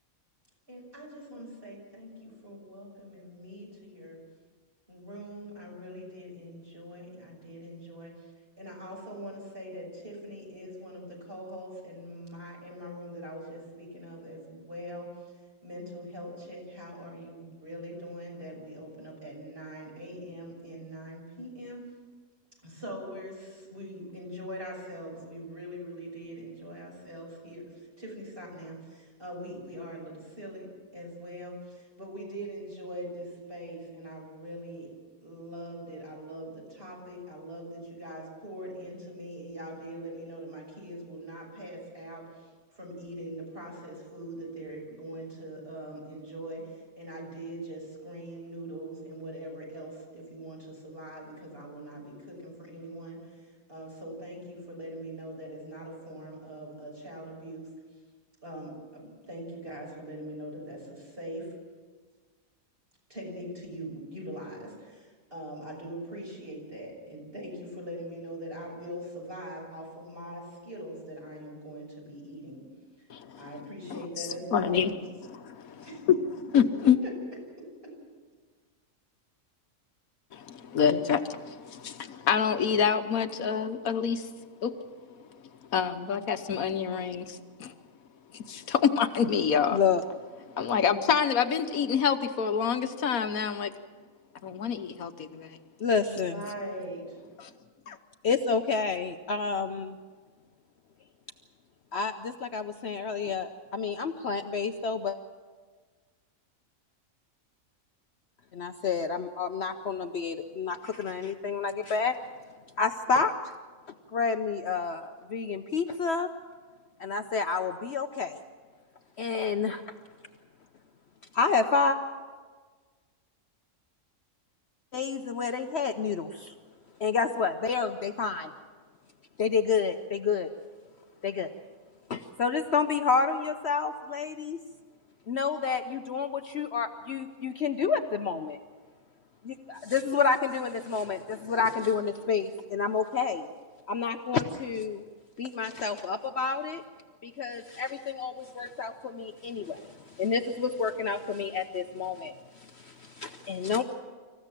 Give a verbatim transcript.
And I just want to say thank you for welcoming me to your room. I really did enjoy. I did enjoy. And I also want to say that Tiffany is one of the co-hosts in my in my room that I was just speaking of as well. Mental health check. How are you really doing? That we open up at nine a m and nine p m. So we're we enjoyed ourselves. We really, really did enjoy ourselves here. Tiffany, stop now. Uh, we we are a little silly as well, but we did enjoy this space, and I really loved it. I loved the topic. I loved that you guys poured into me, and y'all did let me know that my kids will not pass out from eating the processed food that they're going to um, enjoy. And I did just scream noodles and whatever else if you want to survive, because I will not be cooking for anyone. Uh, so thank you for letting me know that it's not a form of uh, child abuse. Um, thank you guys for letting me know that that's a safe technique to u- utilize. Um, I do appreciate that, and thank you for letting me know that I will survive off of my Skittles that I am going to be eating. I appreciate that as well. Funny. Good. I don't eat out much, uh, at least. Oop. Um, but I got some onion rings. Don't mind me, y'all. Look. I'm like, I'm trying to, I've been eating healthy for the longest time. Now I'm like, I don't want to eat healthy today. Listen, right. It's okay. Um, I just like I was saying earlier, I mean, I'm plant-based though, but and I said I'm I'm not gonna be I'm not cooking on anything when I get back. I stopped, grabbed me a vegan pizza, and I said I will be okay. And I had five days where they had noodles, and guess what? They are they fine. They did good. They good. They good. So just don't be hard on yourself, ladies. Know that you're doing what you are you you can do at the moment. You, this is what I can do in this moment. This is what I can do in this space, and I'm okay. I'm not going to beat myself up about it, because everything always works out for me anyway. And this is what's working out for me at this moment. And nope.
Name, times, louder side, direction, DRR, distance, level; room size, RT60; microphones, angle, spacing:
voice 1, 0.7-4.2 4.9-8.3 8.6-15.3 15.6-21.8 22.6-34.9 35.2-57.7 58.4-61.6 63.1-72.6 73.4-75.0 75.7-76.0 77.0-77.1 77.6-77.9 96.1-97.2, equal, 40° right, -1 dB, 6.7 m, -42 dB
voice 2, 73.9-74.9 75.3-75.8 76.5-77.0 80.3-84.3 84.6-84.7 85.7-87.7 88.3-89.8 90.6-93.7 94.4-95.6 97.4-97.5 97.9-98.0, left 7 dB, 80° left, 9 dB, 1.4 m, -27 dB
voice 3, 89.7-90.0 95.8-96.4 98.2-100.0 101.9-105.2 108.5-112.2 112.8-113.3 114.1-116.3 117.0-118.4 119.2-119.8 121.3-122.0 124.9-126.5 127.0-128.5 129.4-130.5 131.2-131.5 132.1-134.6 135.3-138.6 139.4-143.5 143.9-145.0 145.4-146.8 147.2-153.8, left 5 dB, 55° left, 7 dB, 0.9 m, -29 dB
26.0 x 15.0 x 7.5 m, 1.5 s
omnidirectional pair, 1.5 m